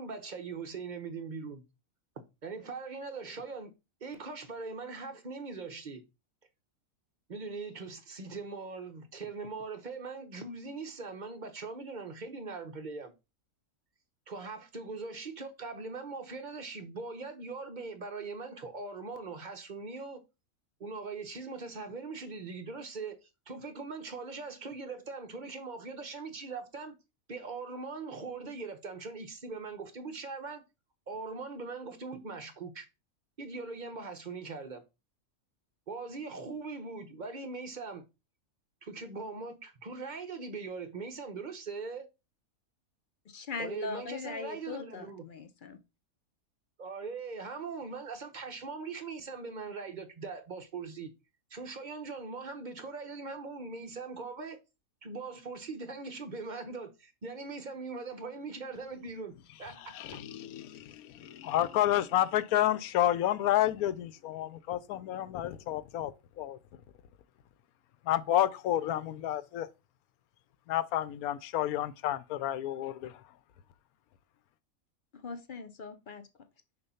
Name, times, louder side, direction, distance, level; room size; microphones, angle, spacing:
voice 1, 0.0-1.6 2.4-3.7 4.0-6.0 7.3-13.1 14.3-20.2 20.8-26.9 27.3-30.6 31.1-32.9 33.4-34.8 35.9-38.0 38.8-42.1 43.6-45.2 46.8-51.1 51.5-54.6 55.0-60.0, right 4 dB, 40° right, 0.8 m, -41 dB
voice 2, 43.3-45.8 75.1-76.5, left 4 dB, 50° left, 0.6 m, -40 dB
voice 3, 59.9-66.6 68.0-69.7 70.7-73.2, left 12 dB, 85° left, 1.1 m, -30 dB
6.4 x 2.6 x 5.6 m
omnidirectional pair, 1.5 m